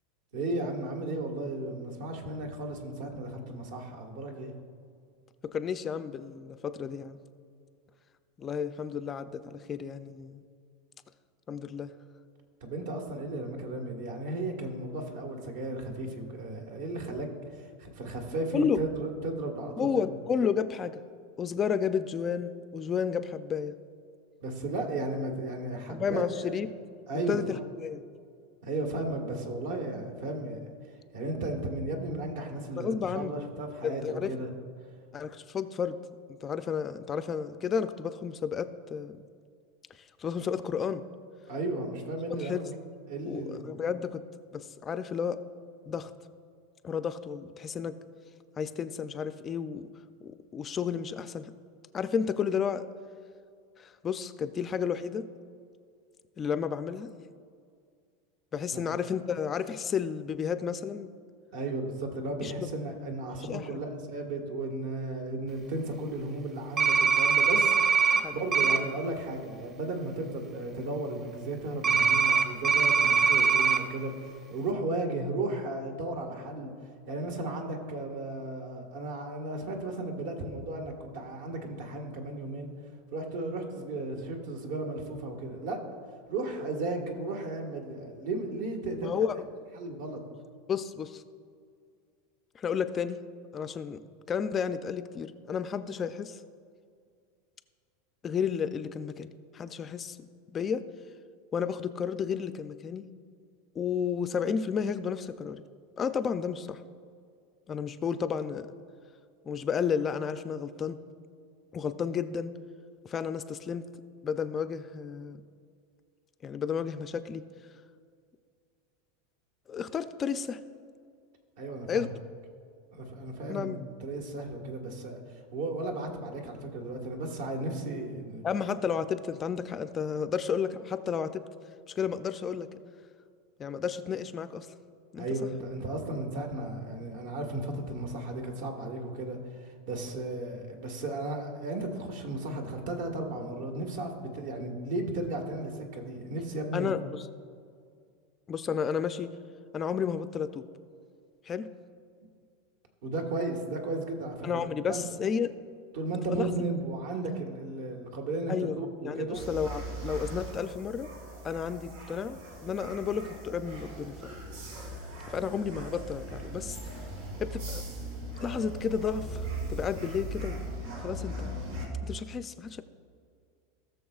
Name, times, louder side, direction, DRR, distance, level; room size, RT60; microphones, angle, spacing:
voice 1, 0.3-4.5 12.6-20.1 24.4-26.6 27.1-27.6 28.6-30.7 31.1-34.5 41.5-42.6 43.1-43.8 58.7-58.8 61.5-67.8 68.3-74.1 74.5-76.7 77.1-82.7 83.1-85.8 86.3-89.2 89.7-90.2 121.6-122.1 122.9-123.7 124.0-125.2 125.5-128.4 135.2-147.0 153.0-154.6 154.9-155.0 155.9-159.4, right 2 dB, 70° right, 4 dB, 1.5 m, -35 dB
voice 2, 5.5-7.2 8.4-10.4 11.5-11.9 18.5-18.8 19.8-21.0 21.4-23.7 25.9-26.7 27.3-28.0 32.8-34.3 35.1-36.0 36.3-39.2 40.0-41.0 42.3-42.7 43.3-44.2 44.5-45.4 45.9-46.1 46.8-48.0 48.6-49.9 50.2-51.5 51.9-52.9 53.8-55.3 56.4-57.1 58.5-61.1 62.4-62.7 63.4-63.8 68.1-68.3 89.0-89.4 90.7-91.2 92.5-93.2 93.5-94.0 94.3-96.4 98.2-99.3 99.5-100.2 100.5-100.8 101.5-103.1 103.8-105.6 106.0-106.8 107.7-108.7 109.5-111.0 111.7-112.5 113.0-113.8 114.2-115.4 116.4-117.4 119.7-120.6 121.9-122.1 123.5-123.8 128.4-131.4 132.0-132.7 133.6-134.7 135.1-135.3 146.7-147.3 148.5-149.3 149.7-150.7 151.4-151.7 154.4-155.5 156.3-156.5 158.5-158.8 159.0-161.1 161.4-164.1 165.3-166.8 167.4-167.8 168.4-170.6 171.0-171.5 172.0-172.8, left 7 dB, 20° left, 11 dB, 0.3 m, -32 dB
sound 1, 66.8-68.2 68.5-68.8 71.8-73.8, right 6 dB, 35° right, 0.9 m, -22 dB
sound 2, 159.3-171.9, right 1 dB, 90° right, 2.3 m, -39 dB
18.0 x 6.7 x 2.4 m, 2.2 s
supercardioid pair, 155°, 0 cm